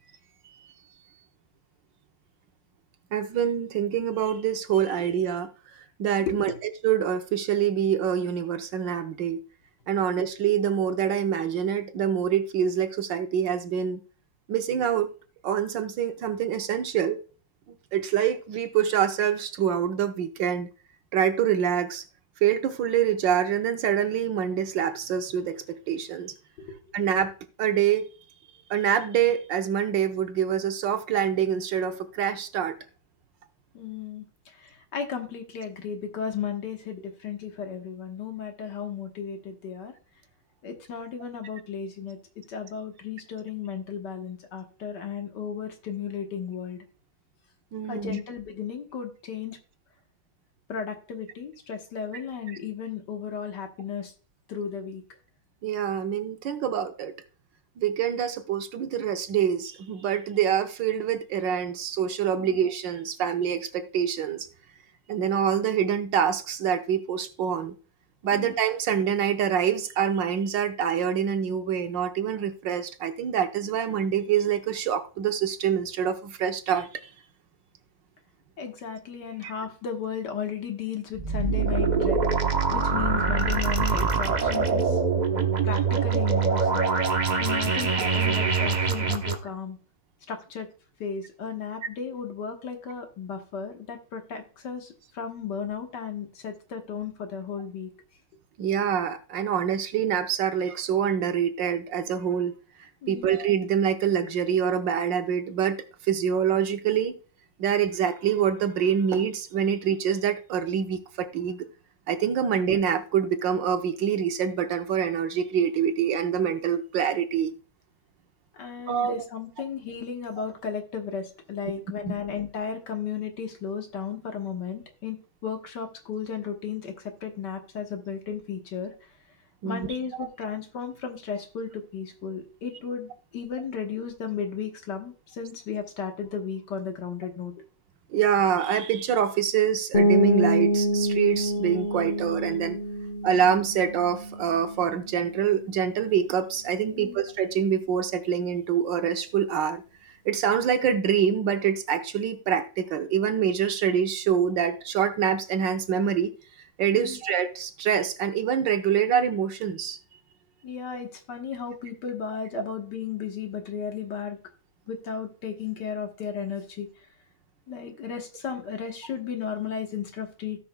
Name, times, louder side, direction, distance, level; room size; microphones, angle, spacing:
voice 1, 3.1-5.5 6.0-9.4 9.9-14.0 14.5-15.1 15.4-17.2 17.9-20.7 21.1-22.0 22.4-26.3 26.9-27.3 27.6-28.0 28.7-32.8 47.7-48.2 55.6-57.1 57.8-64.5 65.1-67.7 68.2-76.9 79.4-79.5 88.0-88.1 98.6-102.5 103.1-105.8 106.1-107.2 107.6-111.7 112.1-117.5 118.9-119.2 122.0-122.2 129.6-129.9 138.1-142.8 143.2-149.8 150.2-156.3 156.8-160.0, right 8 dB, 70° right, 1.4 m, -25 dB
voice 2, 6.2-6.5 10.0-10.1 26.6-26.8 33.7-34.3 34.6-39.9 40.6-42.2 42.5-46.9 47.9-49.6 50.7-54.1 54.5-55.0 62.4-62.6 68.2-68.6 78.6-82.2 82.7-85.0 85.6-86.9 87.4-89.8 90.3-90.7 91.0-97.9 103.0-103.3 112.5-112.6 118.5-125.2 125.4-128.9 129.6-137.5 146.9-147.2 156.9-157.2 160.6-164.4 164.9-166.9 167.7-170.6, left 7 dB, 60° left, 1.8 m, -34 dB
sound 1, 81.1-89.3, right 5 dB, 55° right, 0.4 m, -24 dB
sound 2, 139.9-145.5, equal, 30° left, 1.1 m, -26 dB
17.0 x 5.9 x 2.2 m
omnidirectional pair, 2.2 m